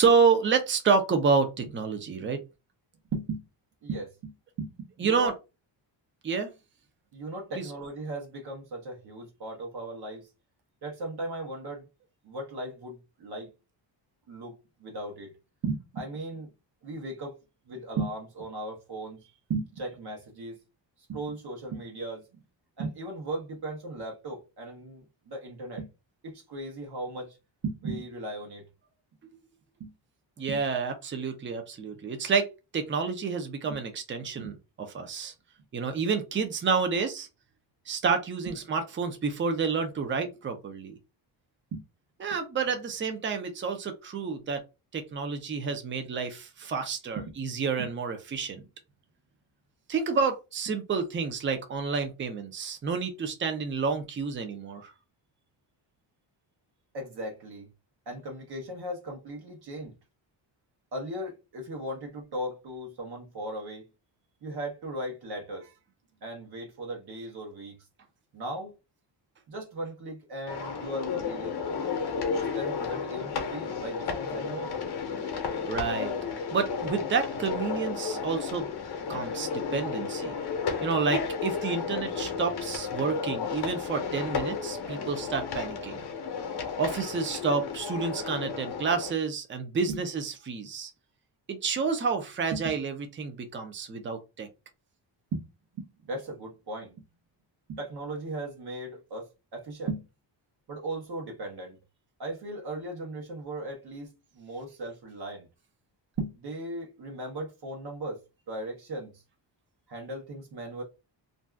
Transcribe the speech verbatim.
So let's talk about technology, right? Yes. You You know, know, yeah, you know, please. technology has become such a huge part of our lives that sometimes I wondered what life would like look without it. I mean, we wake up with alarms on our phones, check messages, scroll social medias, and even work depends on laptop and the internet. It's crazy how much we rely on it. Yeah, absolutely, absolutely. It's like technology has become an extension of us. You know, even kids nowadays start using smartphones before they learn to write properly. Yeah, but at the same time, it's also true that technology has made life faster, easier, and more efficient. Think about simple things like online payments. No need to stand in long queues anymore. Exactly. And communication has completely changed. Earlier, if you wanted to talk to someone far away, you had to write letters and wait for the days or weeks. Now, just one click and you are on video call. Distance doesn't even feel like distance anymore. Right. But with that convenience also comes dependency. You know, like if the internet stops working even for ten minutes, people start panicking. Offices stop, students can't attend classes, and businesses freeze. It shows how fragile everything becomes without tech. That's a good point. Technology has made us efficient, but also dependent. I feel earlier generation were at least more self-reliant. They remembered phone numbers, directions, handle things manually.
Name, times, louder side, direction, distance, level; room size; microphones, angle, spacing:
voice 1, 0.0-2.4 5.0-5.3 6.2-6.5 7.5-7.7 30.4-32.5 32.7-34.5 34.9-35.3 35.7-37.3 37.9-41.0 42.2-44.6 44.9-48.6 49.9-54.9 75.6-76.1 76.5-78.7 79.1-80.3 80.8-86.0 86.8-90.9 91.5-94.5, right 5 dB, 25° right, 0.5 m, -29 dB
voice 2, 3.1-3.4 3.8-4.3 4.6-5.3 7.1-10.3 10.8-11.9 12.2-13.5 14.3-15.3 15.6-16.5 16.8-17.4 17.7-19.2 19.5-20.6 21.1-22.4 22.8-25.9 26.2-27.4 27.6-28.6 29.8-29.9 30.5-30.6 33.7-33.8 34.4-34.5 38.4-38.5 41.7-41.8 47.2-47.3 47.8-47.9 56.9-57.7 58.1-59.9 60.9-63.9 64.4-65.7 66.2-67.8 68.3-68.7 69.5-71.8 72.3-74.7 89.9-90.0 92.5-92.6 95.3-95.4 95.8-97.0 97.7-100.0 100.7-101.8 102.2-105.5 106.2-108.2 108.5-109.2 109.9-110.8, right 2 dB, 55° right, 0.9 m, -37 dB
sound 1, 70.5-89.1, left 5 dB, 60° left, 0.8 m, -33 dB
2.6 x 2.3 x 3.3 m
wide cardioid pair, 165°, 45 cm